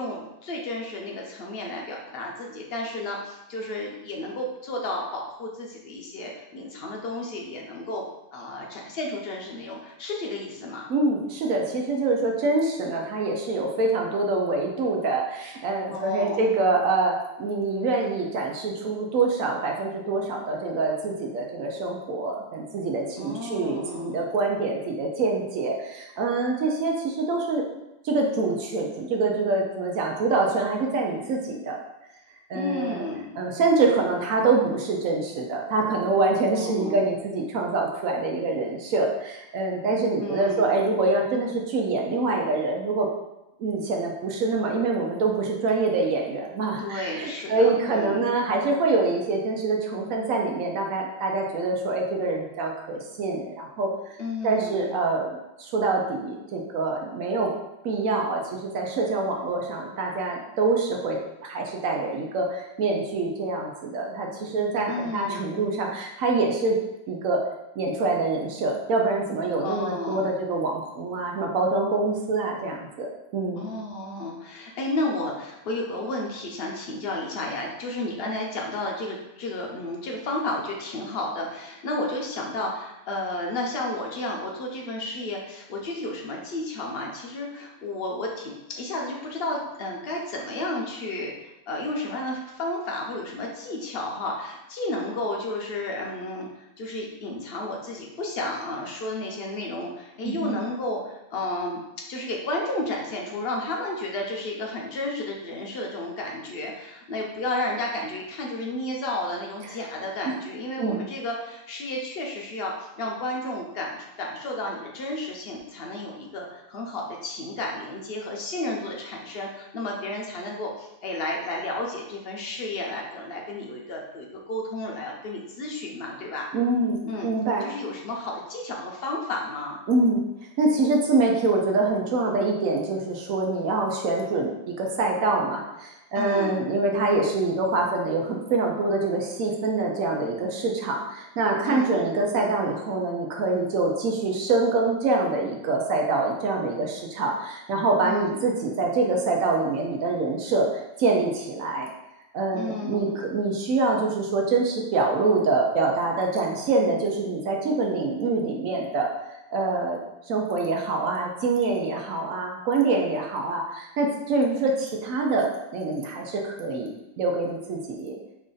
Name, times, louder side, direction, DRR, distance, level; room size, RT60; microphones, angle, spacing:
voice 1, 0.0-8.1 8.3-10.9 15.9-16.6 23.2-24.3 32.5-33.3 36.5-37.1 40.2-40.8 46.8-48.3 54.2-55.0 64.9-65.6 69.6-70.3 73.6-101.8 102.1-126.5 127.0-127.3 127.6-129.8 136.1-136.5 141.6-142.1 148.0-148.4 152.5-153.2, left 2 dB, 55° left, 0 dB, 0.8 m, -32 dB
voice 2, 10.9-27.6 28.0-31.8 32.5-33.1 33.4-43.1 43.6-53.9 54.4-55.3 55.6-57.5 57.8-66.8 67.1-67.4 67.8-73.7 100.2-100.5 110.2-110.3 110.8-111.0 126.5-127.6 129.9-130.2 130.6-151.9 152.3-159.1 159.5-160.0 160.3-166.9 167.2-168.2, right 3 dB, 80° right, 1 dB, 1.0 m, -25 dB
3.2 x 2.5 x 3.8 m, 0.92 s
omnidirectional pair, 1.4 m